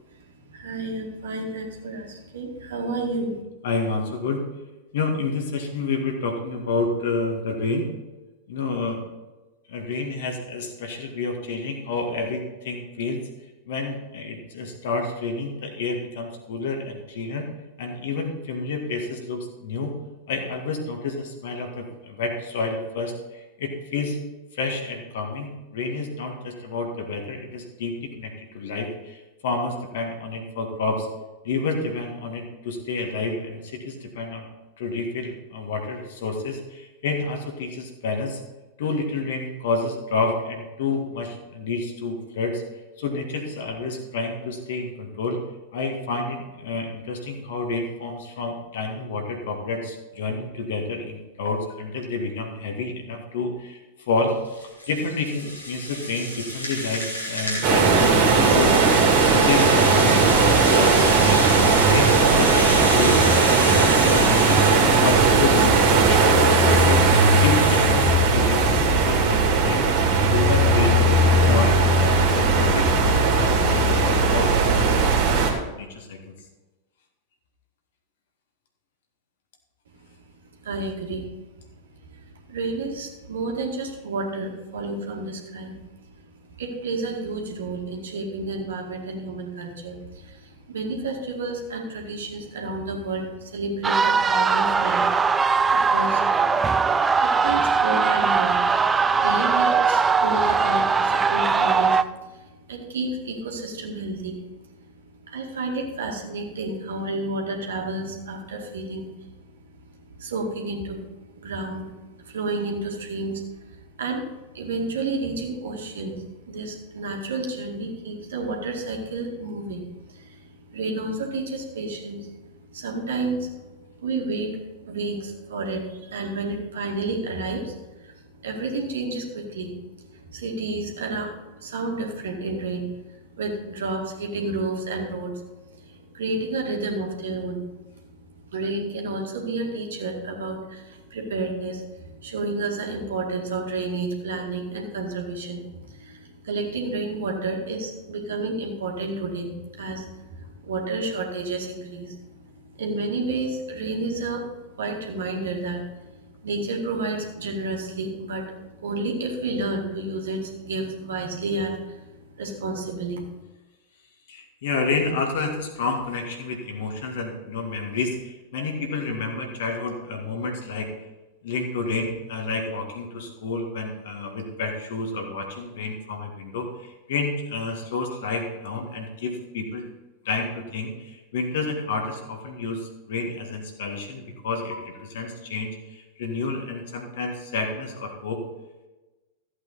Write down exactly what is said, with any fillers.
Hi, I'm fine. Thanks for asking. How are you? I am also good. You know, in this session, we will be talking about uh, the rain. You know, uh, uh, rain has a special way of changing how everything feels. When it uh, starts raining, the air becomes cooler and cleaner, and even familiar places looks new. I always notice the smell of the wet soil first. It feels fresh and calming. Rain is not just about the weather; it is deeply connected to life. Farmers depend on it for crops. Rivers depend on it to stay alive, and cities depend on to refill uh, water sources. Rain also teaches balance. Too little rain causes drought, and too much leads to floods. So nature is always trying to stay in control. I find it uh, interesting how rain forms from tiny water droplets joining together in clouds until they become heavy enough to fall. Different regions experience the rain differently, like uh, rain even rain not how nature cycles. I agree. Rain is more than just water falling from the sky. It plays a huge role in shaping the environment and human culture. Many festivals and traditions around the world celebrate the power of rain because it brings hope and life. Rain helps cool the earth, supports plants, and keeps ecosystem healthy. I find it fascinating how rainwater travels after feeling soaking into ground, flowing into streams, and eventually reaching oceans. This natural journey keeps the water cycle moving. Rain also teaches patience. Sometimes we wait weeks for it, and when it finally arrives, everything changes quickly. Cities around sound different in rain, with drops hitting roofs and roads, creating a rhythm of their own. Rain can also be a teacher about preparedness, showing us the importance of drainage, planning, and conservation. Collecting rainwater is becoming important today as water shortages increase. In many ways, rain is a quiet reminder that nature provides generously, but only if we learn to use its gifts wisely and responsibly. Yeah, rain also has a strong connection with emotions and you know memories. Many people remember childhood uh, moments like linked to rain, uh, like walking to school when uh, with wet shoes or watching rain from a window. Rain uh, slows life down and gives people time to think. Winters and artists often use rain as inspiration because it represents change, renewal, and sometimes sadness or hope.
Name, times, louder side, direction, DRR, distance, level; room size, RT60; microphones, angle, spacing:
voice 1, 0.5-3.3 80.6-81.3 82.5-85.7 86.6-90.4 90.7-95.0 95.7-96.2 97.2-98.6 99.2-102.0 102.3-102.4 102.7-104.4 105.3-109.1 110.2-111.0 111.4-111.9 112.3-113.4 114.0-114.2 114.5-119.8 120.2-120.4 120.7-122.3 122.7-123.5 124.0-124.6 124.8-127.8 128.4-129.7 130.3-131.3 131.6-132.9 133.4-135.3 136.1-137.6 138.5-152.2 152.8-154.4 154.8-155.9 156.4-158.5 158.8-161.8 162.4-163.3, right 3 dB, 65° right, 1 dB, 2.1 m, -30 dB
voice 2, 3.6-4.5 4.9-7.9 8.5-9.0 9.7-13.2 13.7-17.5 17.8-20.0 20.3-24.2 24.5-31.1 31.4-34.5 34.8-38.4 38.8-42.6 43.0-45.4 45.7-53.8 54.1-58.8 59.3-60.4 60.7-67.0 67.4-69.8 70.3-71.0 71.4-76.3 164.3-170.9 171.4-179.9 180.2-188.4, left 3 dB, 60° left, 3 dB, 1.9 m, -29 dB
Rattle (instrument), 54.3-68.5, left 1 dB, 85° left, 2.5 m, -31 dB
sound 1, 57.6-75.5, right 3 dB, 45° right, 2.4 m, -18 dB
sound 2, 93.8-102.0, right 5 dB, 15° right, 0.4 m, -20 dB
14.5 x 8.3 x 4.1 m, 1.1 s
figure-of-eight pair, 90°, 0 cm